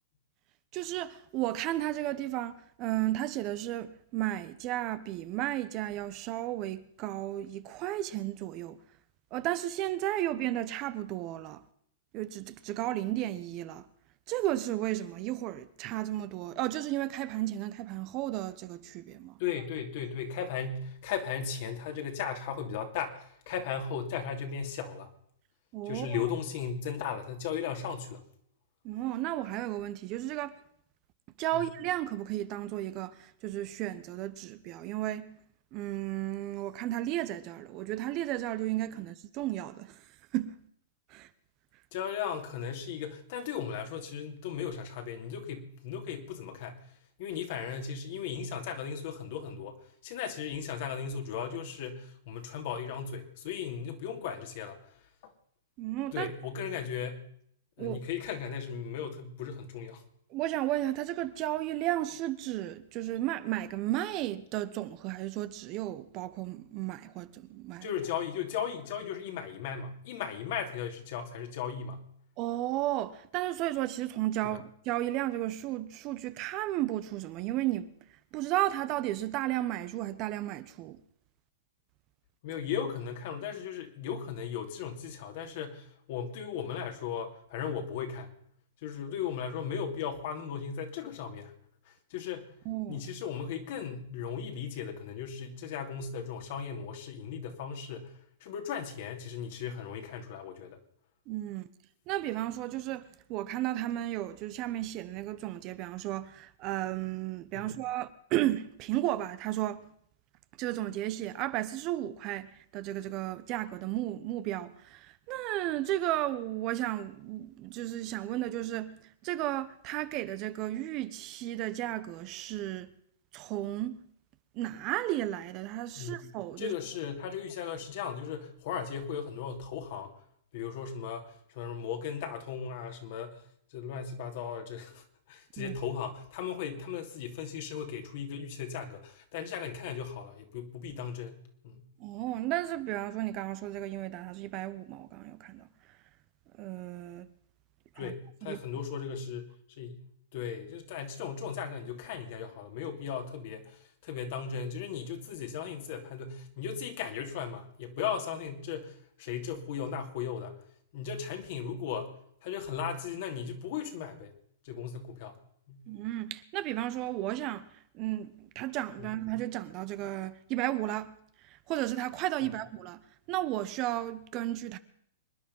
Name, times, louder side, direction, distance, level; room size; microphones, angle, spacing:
voice 1, 0.7-8.8 9.3-11.6 12.1-13.9 14.3-19.4 25.7-26.2 28.8-30.6 31.4-35.4 35.7-40.1 40.3-40.6 41.1-41.3 55.8-56.3 57.8-58.0 60.3-67.9 72.4-77.9 78.3-81.0 92.6-93.0 101.3-101.7 102.1-109.8 110.6-122.9 123.3-124.0 124.5-126.8 135.6-135.7 142.0-145.7 146.6-147.3 148.0-148.1 148.5-148.6 165.9-167.7 167.9-171.1 171.4-174.8, right 14 dB, 35° right, 1.0 m, -33 dB
voice 2, 19.4-25.1 25.9-28.2 31.5-31.6 41.9-46.8 47.2-54.9 55.2-55.3 56.1-57.3 57.8-60.0 67.8-72.0 74.5-74.6 82.4-88.3 88.8-91.5 91.9-92.5 92.9-98.1 98.4-100.8 107.5-107.7 126.0-126.2 126.6-130.1 130.5-133.4 133.7-141.9 148.0-149.5 149.8-150.0 150.3-160.6 160.9-162.1 162.4-164.3 164.6-165.4 165.7-165.9, left 7 dB, 55° left, 2.9 m, -37 dB
25.0 x 10.5 x 5.6 m
hypercardioid pair, 135°, 0 cm